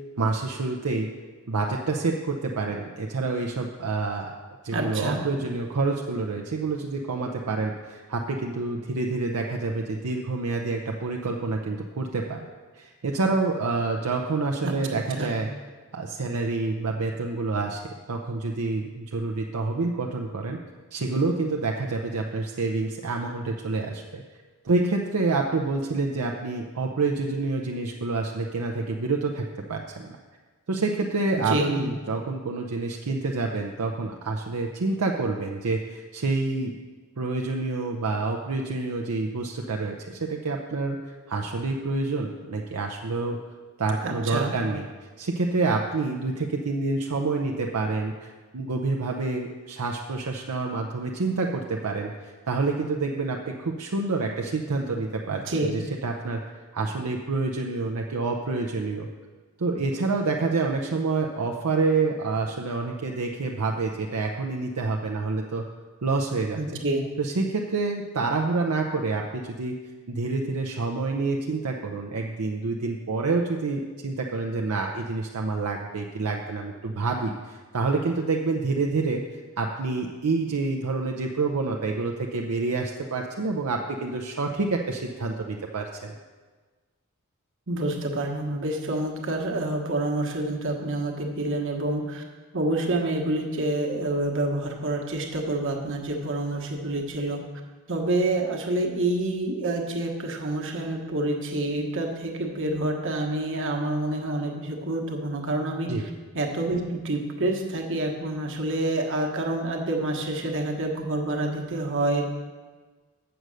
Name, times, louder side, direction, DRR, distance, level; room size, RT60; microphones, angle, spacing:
voice 1, 0.2-1.1 1.5-4.3 4.6-12.4 12.7-15.5 15.9-17.8 18.1-20.6 20.9-24.2 24.6-30.2 30.7-36.8 37.2-43.4 43.8-44.9 45.2-56.4 56.7-59.1 59.6-65.7 66.0-66.6 67.2-69.7 70.1-86.1 105.8-106.0, right 3 dB, 80° right, 1 dB, 0.6 m, -28 dB
voice 2, 4.7-5.2 14.6-14.7 15.2-15.3 31.5-31.8 44.0-44.5 55.3-55.8 66.5-67.0 87.7-92.2 92.5-97.4 97.9-106.1 106.3-112.3, right 2 dB, 60° right, 1 dB, 1.2 m, -27 dB
7.9 x 6.6 x 6.3 m, 1.4 s
head